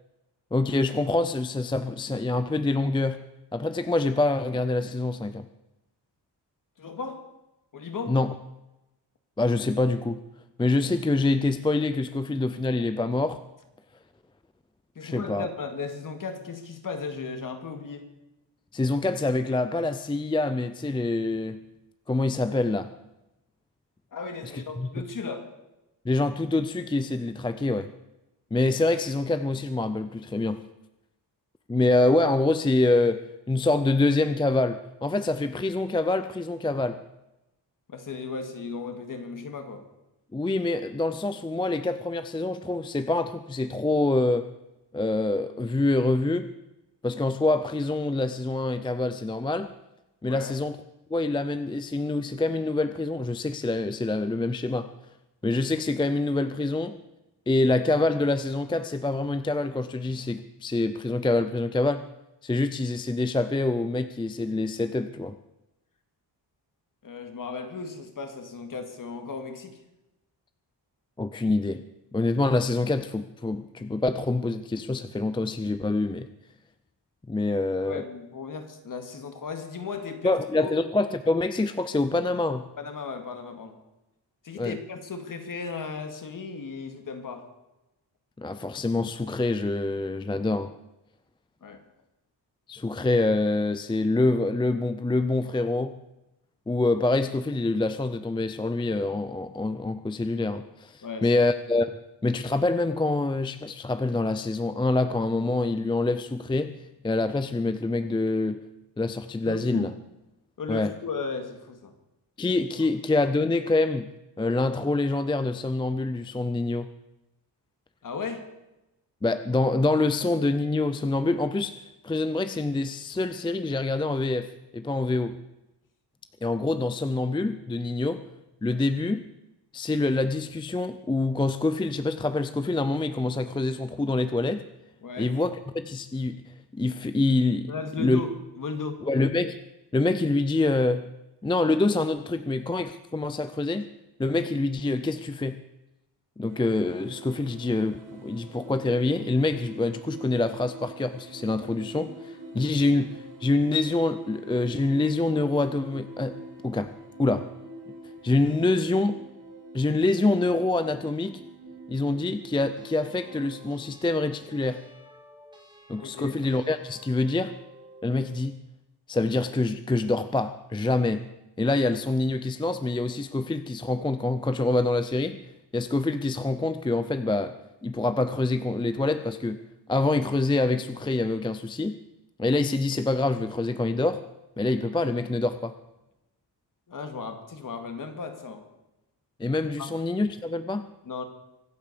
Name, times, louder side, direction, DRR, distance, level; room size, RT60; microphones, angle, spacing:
voice 1, 0.5-3.2 3.5-5.5 8.1-8.3 9.4-10.2 10.6-13.4 15.0-15.5 18.7-21.6 22.1-22.9 24.4-24.9 26.0-27.9 28.5-30.6 31.7-37.0 40.3-44.5 44.9-46.5 47.0-49.7 50.2-50.8 51.1-54.9 55.4-57.0 57.5-62.0 62.4-65.4 71.2-71.8 72.1-76.3 77.3-78.0 80.2-82.7 84.6-84.8 88.4-90.7 92.7-96.0 96.7-102.0 102.2-106.7 107.0-108.6 109.0-109.9 110.7-110.9 112.4-114.1 114.4-116.9 119.2-125.4 126.4-128.2 128.6-129.2 129.7-134.6 135.2-136.4 136.7-137.7 138.0-138.2 139.0-139.6 139.9-141.0 141.4-143.9 144.2-145.6 146.4-156.9 157.2-157.5 158.2-159.2 159.7-161.4 161.9-164.8 165.9-167.5 168.0-168.6 169.1-171.2 171.6-175.4 175.7-179.6 179.9-182.0 182.4-184.2 184.6-185.8 189.4-190.9, left 2 dB, 10° left, 11 dB, 0.5 m, -26 dB
voice 2, 6.8-7.3 7.7-8.2 15.0-18.1 24.1-25.5 37.9-39.8 50.3-50.5 67.0-69.8 77.9-80.7 82.8-83.8 84.4-87.5 91.6-91.8 101.0-101.3 109.4-109.9 110.6-111.9 118.0-118.4 135.0-135.3 137.7-138.3 138.6-139.0 166.0-166.3 186.9-188.6 189.8-189.9 191.1-191.2, left 5 dB, 50° left, 7 dB, 2.1 m, -35 dB
sound 1, 146.4-163.9, right 1 dB, 85° right, 7.0 m, -44 dB
sound 2, 162.8-168.5, right 2 dB, 10° right, 2.1 m, -52 dB
24.5 x 8.5 x 6.8 m, 0.93 s
wide cardioid pair, 180°, 43 cm